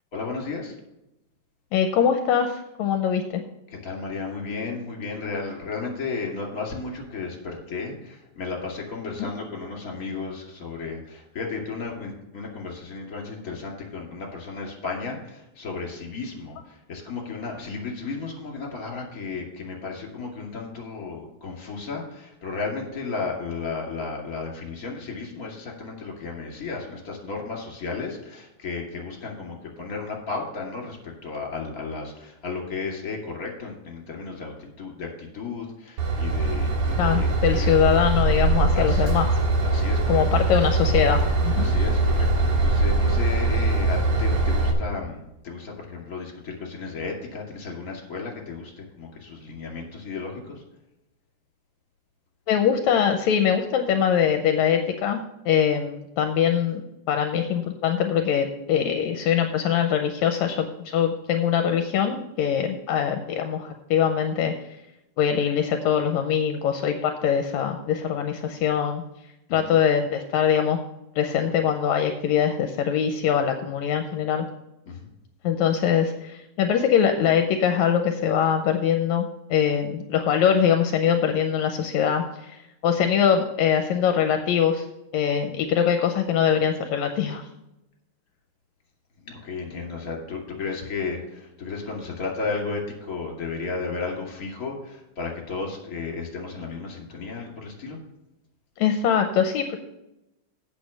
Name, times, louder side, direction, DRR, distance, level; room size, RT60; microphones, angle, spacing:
voice 1, 0.1-0.8 3.7-37.8 38.7-39.1 39.6-40.4 41.5-50.6 69.5-69.7 74.9-75.1 89.3-98.0, left 4 dB, 30° left, 0 dB, 2.7 m, -34 dB
voice 2, 1.7-3.4 9.2-9.3 37.0-39.3 40.1-41.2 41.4-41.7 52.5-64.5 65.2-69.0 69.5-70.8 71.2-74.5 75.4-84.9 85.1-87.5 98.8-99.8, left 8 dB, 80° left, 6 dB, 1.9 m, -23 dB
Train / Engine, 36.0-44.7, right 2 dB, 65° right, 2.7 m, -22 dB
8.4 x 6.6 x 6.4 m, 0.89 s
omnidirectional pair, 3.5 m